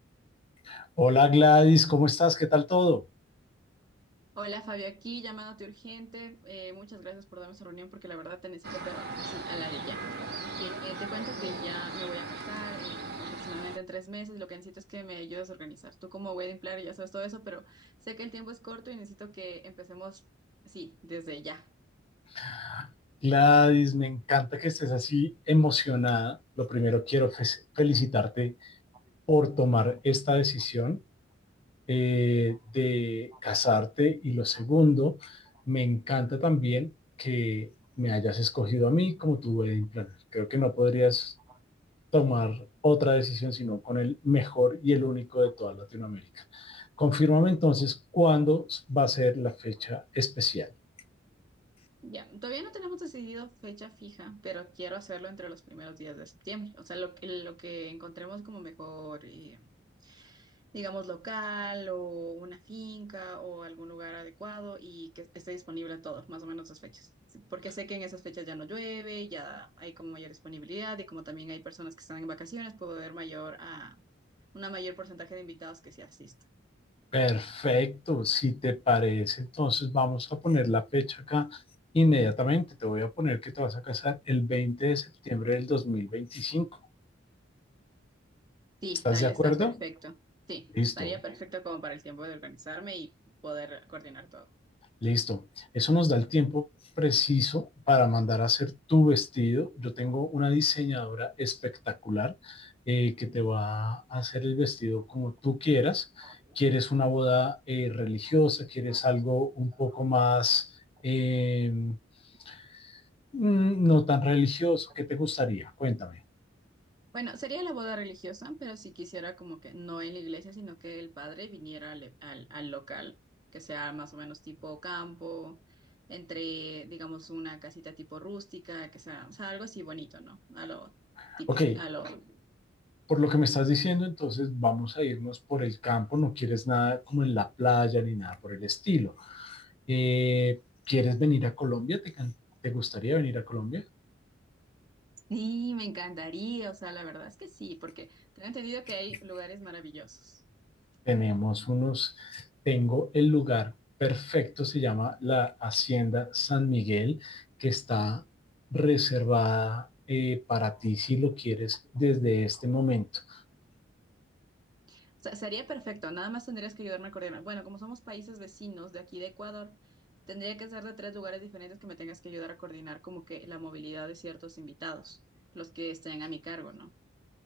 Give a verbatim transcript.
Hola Gladys, ¿cómo estás? ¿Qué tal todo? Hola Fabio, aquí llamándote urgente. Eh, muchas gracias por darme esta reunión porque la verdad te necesito, pero así a la de ya. Eh, eh, te cuento que ya me voy a casar en aproximadamente en tres meses. Lo que necesito es que me ayudes a organizar. Tú como wedding planner ya sabes todo eso, pero sé que el tiempo es corto y necesito que empecemos, sí, desde ya. Gladys, me encanta que estés así emocionada. Lo primero quiero fe- felicitarte por tomar esta decisión eh, de casarte y lo segundo, me encanta también que me hayas escogido a mí como tu wedding planner. Creo que no podrías tomar otra decisión sino con el mejor y el único de toda Latinoamérica. Confírmame entonces cuándo va a ser la fecha especial. Ya, todavía no tenemos decidido fecha fija, pero quiero hacerlo entre los primeros días de septiembre. O sea, lo, que- lo que encontremos como mejor. Eh, digamos, local o una finca o algún lugar adecuado y que esté disponible a todos, más o menos esas fechas. Porque sé que en esas fechas ya no llueve, ya hay como mayor disponibilidad y como también hay personas que están en vacaciones, puedo ver mayor a una mayor porcentaje de invitados que sí asistan. Perfecto, si te parece, entonces vamos a poner la fecha acá inmediatamente. Te voy a poner que te vas a casar el veinte de septiembre del dos mil veinticinco. Sí, ¿Estás de dale, está acuerdo? perfecto. Sí, estaría Listo, perfecto como para el tiempo de organizarme y poder coordinar todo. listo. Eso nos da el tiempo preciso para mandar a hacer tu vestido. Yo tengo una diseñadora espectacular eh, que te va a hacer el vestido como tú quieras. ¿Quieres una boda eh, religiosa? ¿Quieres algo un poco más... eh, Mm, no tan religioso? ¿Qué te gustaría? Cuéntame. Bueno, sería la boda religiosa, pero si quisiera como que no en la iglesia, sino que el padre viniera al, al, al local, que sea más o menos tipo campo, entre, digamos, una casita tipo rústica, que sea, o sea, algo así bonito, ¿no? A lo Ok, típico, a lo... por lo que me estás diciendo, entonces vamos a irnos por el campo. No quieres nada como en la playa ni nada por el estilo. Eh, ¿Quieres venir a Colombia? ¿Te, can- te gustaría venir a Colombia? Sí, me encantaría, o sea, la verdad es que sí, porque tengo entendido que hay lugares maravillosos. Tenemos unos, tengo el lugar perfecto, se llama la Hacienda San Miguel, que está reservada eh, para ti si lo quieres desde este momento. O sea, sería perfecto, nada más tendrías que ayudarme a coordinar. Bueno, como somos países vecinos de aquí de Ecuador, tendría que ser de tres lugares diferentes que me tengas que ayudar a coordinar como que la movilidad de ciertos invitados, los que estén a mi cargo, ¿no?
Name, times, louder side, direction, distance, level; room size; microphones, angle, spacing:
voice 1, 0.7-3.0 22.3-22.9 23.2-28.7 29.3-31.0 31.9-36.9 37.2-37.7 38.0-41.3 42.1-46.2 46.5-50.7 77.1-81.6 81.9-86.7 89.0-89.7 90.7-91.1 95.0-96.6 97.0-110.7 111.0-112.0 112.5-112.9 113.3-116.2 131.2-131.8 133.1-140.6 140.9-142.3 142.6-143.8 151.1-153.7 154.0-158.2 158.7-163.4, left 2 dB, 30° left, 0.7 m, -27 dB
voice 2, 4.4-20.2 20.7-21.7 34.6-34.7 52.0-59.7 60.0-67.1 67.3-74.0 74.5-76.4 88.8-90.1 90.5-90.7 91.0-93.1 93.4-94.5 100.0-100.1 106.2-106.6 108.9-109.0 117.1-123.1 123.5-125.6 126.1-130.9 131.4-131.5 131.7-132.4 145.3-150.4 162.7-162.8 164.9-169.8 170.3-175.2 175.5-176.9, right 3 dB, 20° right, 0.6 m, -41 dB
sound 1, 8.6-13.8, right 3 dB, 55° right, 0.9 m, -38 dB
4.0 x 3.0 x 3.0 m
head